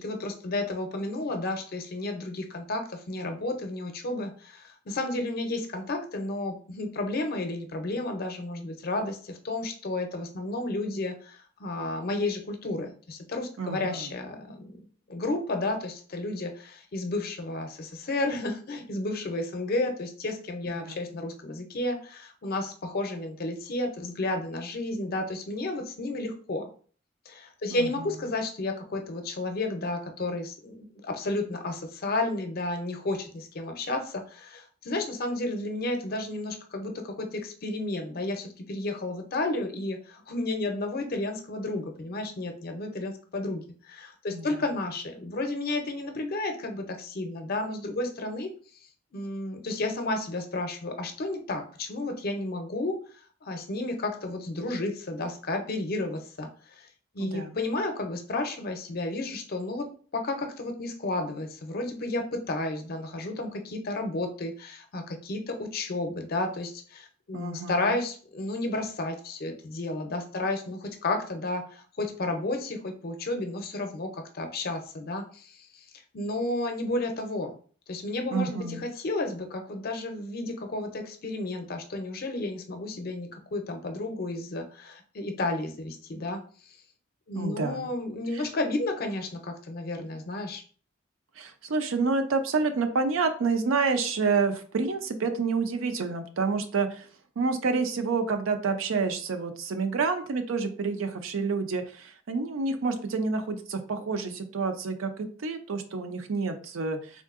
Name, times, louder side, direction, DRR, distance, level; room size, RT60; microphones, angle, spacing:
voice 1, 0.0-14.8 15.1-26.7 27.3-48.5 49.1-56.9 57.1-59.9 60.1-75.9 76.1-77.6 77.9-86.8 87.3-90.6, left 2 dB, 50° left, 5 dB, 0.6 m, -32 dB
voice 2, 13.6-14.1 20.7-21.1 27.7-28.1 44.3-44.6 57.2-57.6 67.3-68.0 78.3-78.8 87.3-87.9 88.3-88.5 91.4-97.1 97.4-107.2, right 4 dB, 75° right, 7 dB, 0.5 m, -29 dB
3.6 x 2.6 x 2.4 m, 0.43 s
head